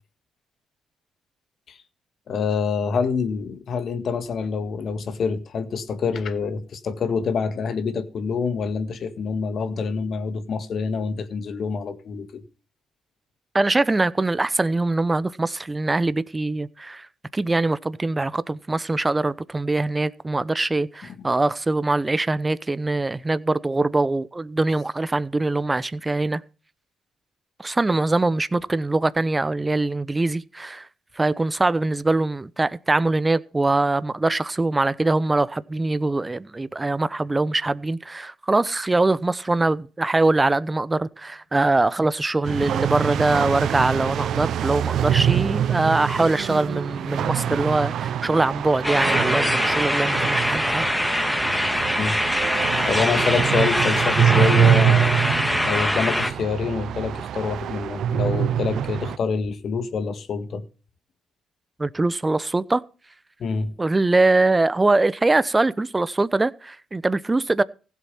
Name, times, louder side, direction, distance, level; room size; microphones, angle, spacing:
voice 1, 2.3-12.4 21.0-21.2 52.0-52.4 52.9-55.3 55.6-60.6 63.4-63.7, left 5 dB, 60° left, 1.8 m, -26 dB
voice 2, 13.5-17.1 17.3-26.4 27.6-30.9 31.2-50.9 61.8-62.8 63.8-67.6, right 2 dB, 20° right, 0.8 m, -22 dB
sound 1, 42.4-59.2, right 10 dB, 65° right, 0.5 m, -25 dB
sound 2, 48.8-56.3, left 1 dB, 5° left, 2.0 m, -23 dB
16.0 x 7.6 x 5.5 m
supercardioid pair, 60°, 0 cm